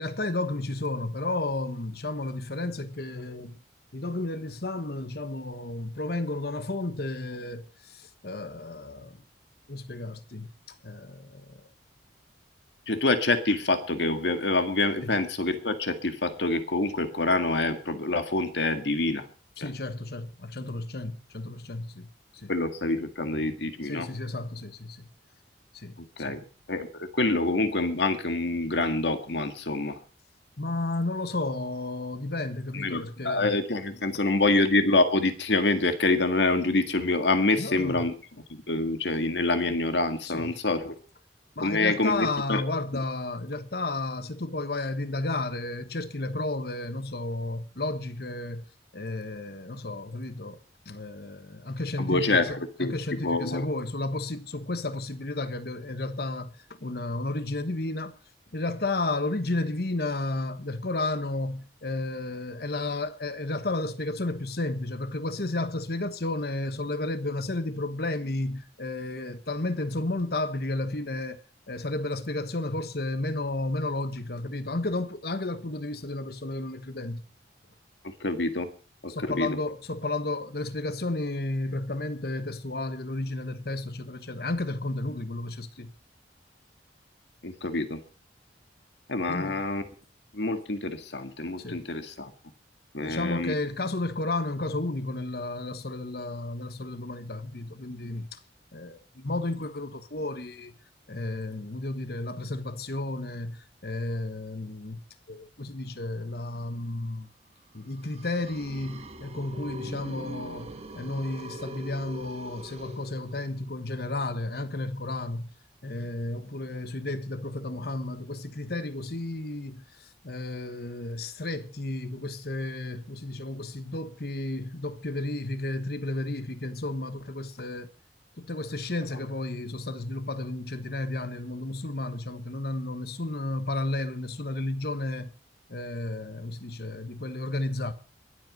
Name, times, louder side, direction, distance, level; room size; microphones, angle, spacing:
voice 1, 0.0-3.6 3.9-9.2 9.7-11.7 15.0-15.2 19.6-22.5 23.8-25.1 25.7-26.4 30.6-33.5 34.1-34.2 37.6-38.1 40.3-40.6 41.6-48.7 48.9-58.2 58.5-71.4 71.7-77.2 79.1-85.9 89.3-89.7 91.6-91.9 93.0-98.4 98.7-100.7 101.1-107.3 107.7-115.5 115.8-127.9 128.4-135.3 135.7-137.9, left 2 dB, 60° left, 1.2 m, -32 dB
voice 2, 12.9-19.3 22.5-24.1 26.0-26.4 26.7-30.0 32.7-38.1 38.5-40.9 41.6-42.6 52.0-52.5 52.8-52.9 53.2-53.7 78.0-78.7 79.0-79.5 87.4-88.0 89.1-89.8 90.3-92.3 92.9-93.5, left 2 dB, 80° left, 1.9 m, -26 dB
sound 1, 107.8-113.7, right 1 dB, 35° right, 1.9 m, -42 dB
22.5 x 8.2 x 5.3 m
head